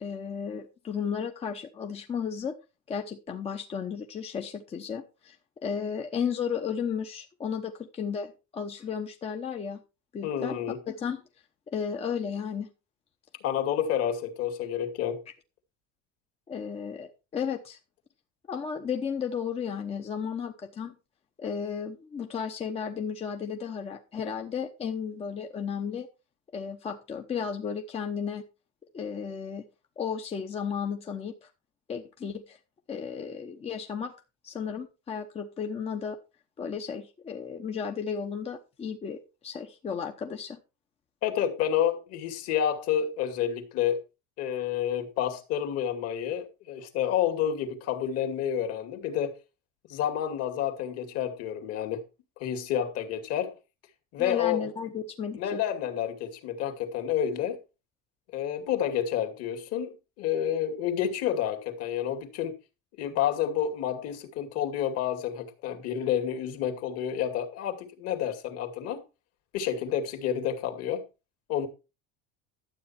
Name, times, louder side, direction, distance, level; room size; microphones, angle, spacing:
voice 1, 0.0-2.5 2.9-5.4 5.6-9.8 10.1-10.6 10.9-11.2 11.7-12.7 16.5-17.8 18.5-20.9 21.4-26.1 26.5-28.4 28.9-29.7 30.0-31.5 31.9-32.6 32.9-34.1 34.4-36.2 36.6-40.6 54.2-55.6, left 7 dB, 20° left, 0.9 m, -34 dB
voice 2, 10.2-10.8 13.4-15.2 41.2-44.0 44.4-49.3 49.9-52.0 52.4-53.5 54.1-54.6 55.3-57.6 58.3-62.5 63.0-69.0 69.5-71.0 71.5-71.7, left 9 dB, 50° left, 2.4 m, -29 dB
12.5 x 8.3 x 4.3 m
cardioid pair, 170°, 32 cm